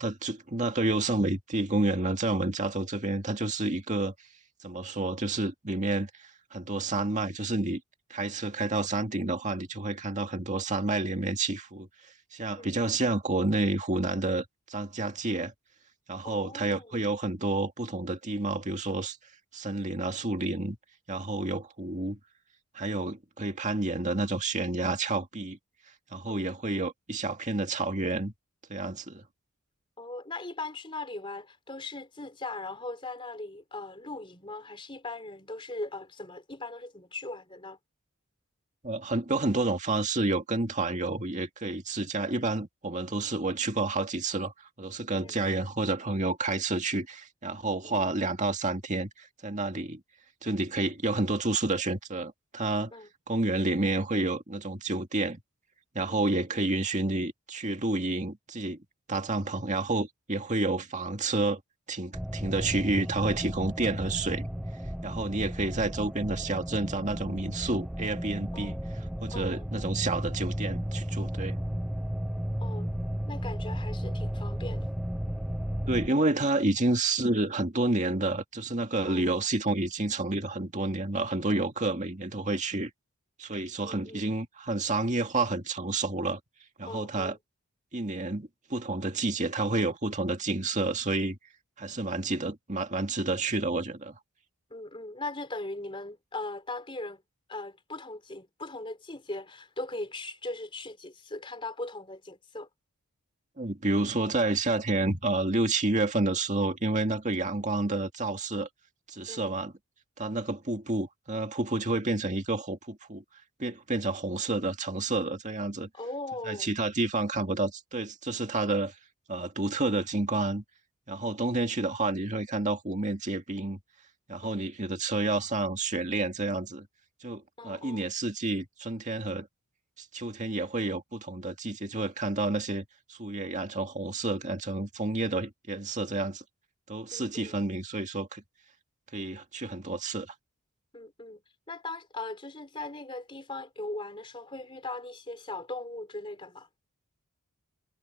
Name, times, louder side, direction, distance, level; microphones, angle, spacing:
voice 1, 0.0-4.1 4.6-7.8 8.1-15.5 16.1-19.2 19.5-20.8 21.1-22.2 22.7-25.6 26.1-28.3 28.7-29.2 38.8-50.0 50.4-52.9 53.3-55.4 55.9-58.8 59.1-61.6 61.9-64.5 65.0-71.6 75.9-82.9 83.4-86.4 86.8-87.4 87.9-91.4 91.8-94.2 103.6-108.7 109.1-109.7 110.2-113.2 113.6-115.9 116.4-119.0 119.3-120.6 121.1-123.8 124.3-126.9 127.2-129.5 130.0-132.8 133.1-136.4 136.9-138.4 139.1-140.3, right 2 dB, 35° right, 2.1 m, -30 dB
voice 2, 16.2-16.9 26.3-26.5 30.0-37.8 40.9-41.1 45.2-45.4 47.8-48.0 52.9-53.1 56.1-56.2 68.5-68.8 69.3-69.7 72.6-72.9 73.3-74.9 79.1-79.3 83.8-84.3 86.9-87.4 94.7-97.2 97.5-102.7 109.3-109.5 115.9-116.7 124.4-124.7 127.6-128.1 137.1-137.6 140.9-141.4 141.7-146.7, left 2 dB, 25° left, 3.6 m, -39 dB
sound 1, 62.1-76.1, equal, 5° right, 0.4 m, -34 dB
head